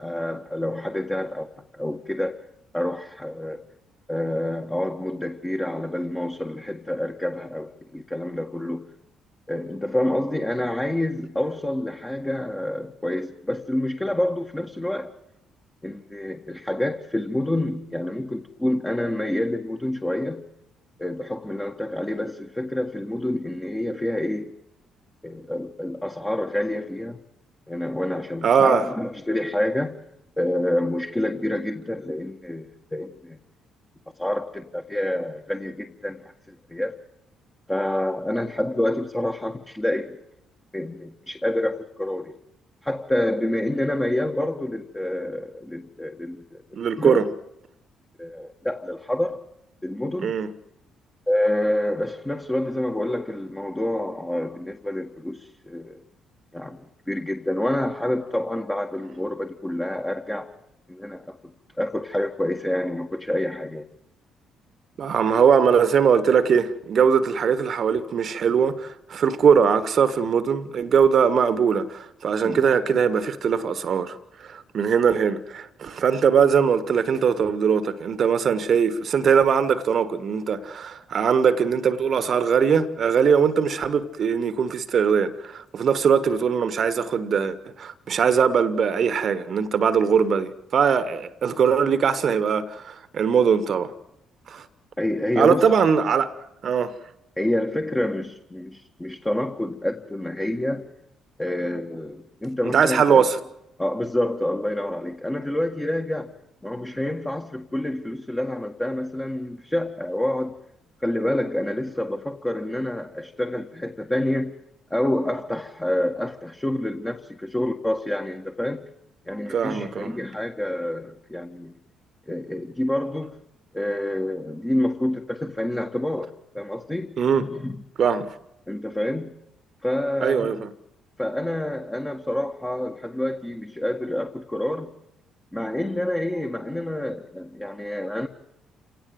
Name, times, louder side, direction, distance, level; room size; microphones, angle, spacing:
voice 1, 0.0-2.4 2.7-3.6 4.1-8.9 9.5-15.1 15.8-20.4 21.0-24.5 25.2-27.2 27.7-30.0 30.4-33.4 34.2-37.0 37.7-40.2 40.7-42.4 42.8-47.2 48.2-49.5 49.8-50.4 51.3-56.0 56.5-60.5 60.9-63.9 72.4-72.6 95.0-95.7 97.4-100.9 101.4-103.2 103.8-106.3 106.6-110.6 111.0-114.6 114.9-118.8 119.3-121.7 122.3-123.4 123.7-127.1 127.4-127.8 128.7-129.3 129.8-130.5 131.2-134.9 135.5-138.3, left 1 dB, 15° left, 1.9 m, -28 dB
voice 2, 28.4-28.9 46.7-47.3 50.2-50.5 65.0-93.9 94.5-94.6 95.4-96.4 96.6-97.0 102.6-103.4 119.5-120.1 127.2-127.5 128.0-128.3 130.2-130.7, right 6 dB, 50° right, 1.5 m, -21 dB
28.5 x 18.0 x 7.9 m
figure-of-eight pair, 45°, 0 cm